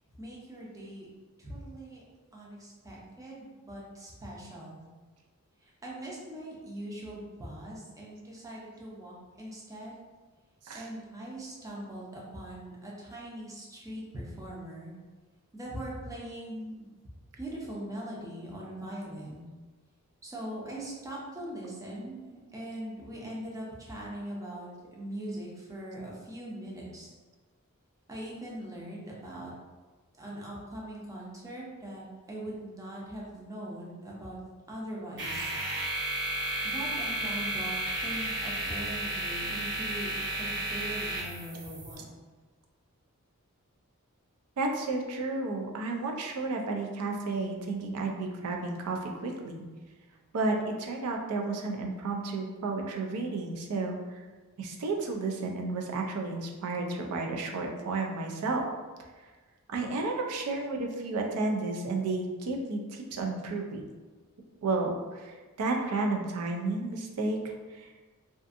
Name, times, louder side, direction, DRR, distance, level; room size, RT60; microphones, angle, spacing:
voice 1, 0.2-1.1 1.4-2.0 2.3-4.8 5.6-10.0 10.7-14.9 15.5-16.7 17.4-19.5 20.2-22.2 22.5-27.1 28.1-29.5 30.2-32.0 32.3-34.4 34.7-35.4 36.6-37.7 38.0-40.1 40.4-42.2, right 1 dB, 15° right, -4 dB, 0.5 m, -41 dB
sound 1, 35.2-42.0, right 1 dB, 50° right, 0.7 m, -33 dB
voice 2, 44.6-49.6 50.3-54.2 54.6-58.6 59.7-63.9 64.6-67.4 67.7-67.9, right 3 dB, 80° right, 2 dB, 0.4 m, -32 dB
2.5 x 2.5 x 2.4 m, 1.3 s
head